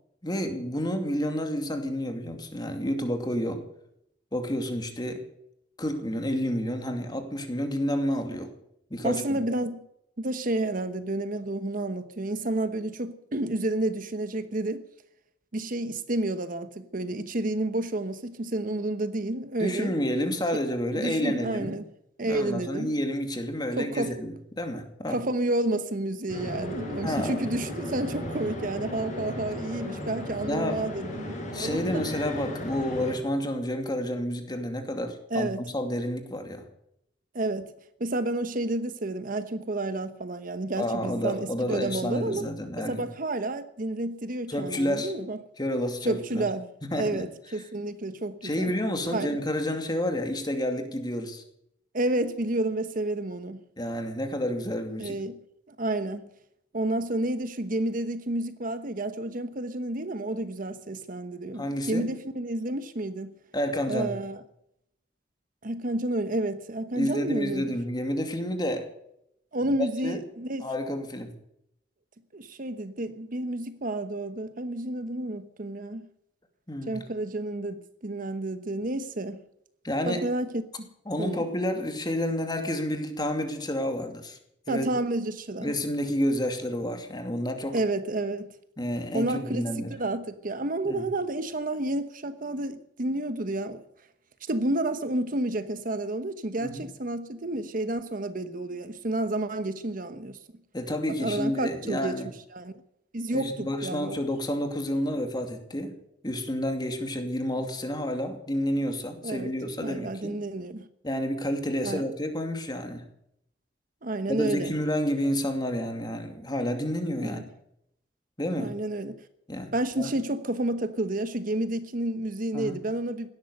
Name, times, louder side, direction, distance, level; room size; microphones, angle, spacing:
voice 1, 0.2-3.7 4.3-5.2 5.8-8.5 8.9-9.4 19.6-21.7 22.2-25.2 27.0-27.5 29.2-29.4 30.4-30.8 31.5-36.7 40.8-43.1 44.5-45.1 45.6-46.5 46.9-47.3 48.4-51.4 53.8-55.2 61.5-62.1 63.5-64.2 66.9-68.9 69.6-70.2 70.6-71.3 76.7-77.0 79.8-80.3 81.1-84.4 84.7-84.9 85.6-87.8 88.8-90.0 90.8-91.1 96.6-96.9 100.7-102.3 103.3-106.0 106.2-110.3 111.0-113.1 114.3-117.4 118.4-118.7 119.5-119.7 120.0-120.1 122.5-122.8, equal, 25° left, 2.5 m, -30 dB
voice 2, 9.0-9.8 10.2-14.8 15.5-19.9 21.0-21.8 22.2-22.9 23.8-24.1 25.1-32.0 35.3-35.6 37.3-37.7 38.0-42.5 42.8-45.4 46.0-46.7 47.0-48.7 49.1-49.4 51.9-53.6 55.0-55.4 55.7-56.2 56.7-63.3 63.9-64.4 65.6-67.7 69.5-70.7 72.3-76.1 76.9-79.4 80.1-80.5 80.8-80.9 81.2-81.4 84.7-85.7 87.7-88.5 89.1-89.6 89.9-93.8 94.5-100.4 101.2-102.2 102.5-102.8 103.1-104.2 109.2-109.5 109.8-110.9 111.8-112.0 114.0-114.7 117.2-117.4 118.6-119.1 119.7-123.3, right 1 dB, 50° right, 1.1 m, -30 dB
sound 1, 26.3-33.1, left 1 dB, 45° left, 5.7 m, -36 dB
17.0 x 12.5 x 6.6 m
head